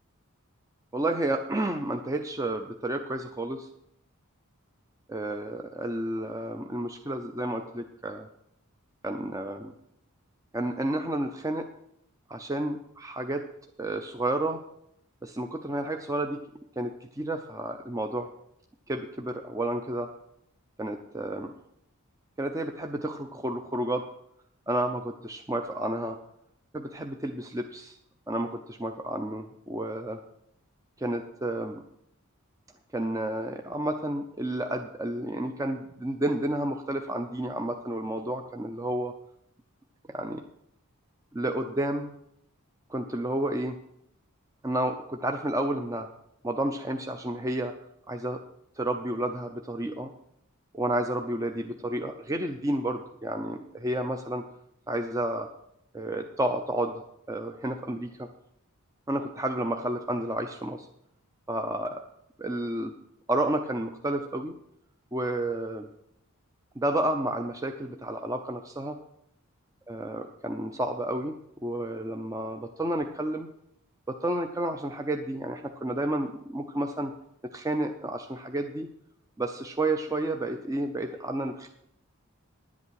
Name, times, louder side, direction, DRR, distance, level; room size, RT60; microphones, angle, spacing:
voice 1, 0.9-3.7 5.1-8.3 9.0-9.7 10.5-11.7 12.3-13.4 13.8-14.6 15.2-16.4 16.8-18.3 18.9-20.1 20.8-21.5 22.4-24.0 24.7-26.2 26.7-28.0 28.3-30.2 31.0-31.8 32.9-39.1 40.1-40.4 41.3-42.1 42.9-43.8 44.6-46.1 46.4-47.7 48.1-48.4 48.8-50.1 50.7-54.4 54.9-55.5 55.9-57.0 57.3-58.3 59.1-60.9 61.5-62.0 62.4-62.9 63.3-64.5 65.1-65.9 66.8-69.0 69.9-71.4 71.6-73.5 74.1-77.1 77.5-78.9 79.4-81.7, right 1 dB, 15° right, 5 dB, 0.6 m, -31 dB
10.5 x 8.4 x 6.3 m, 0.74 s
head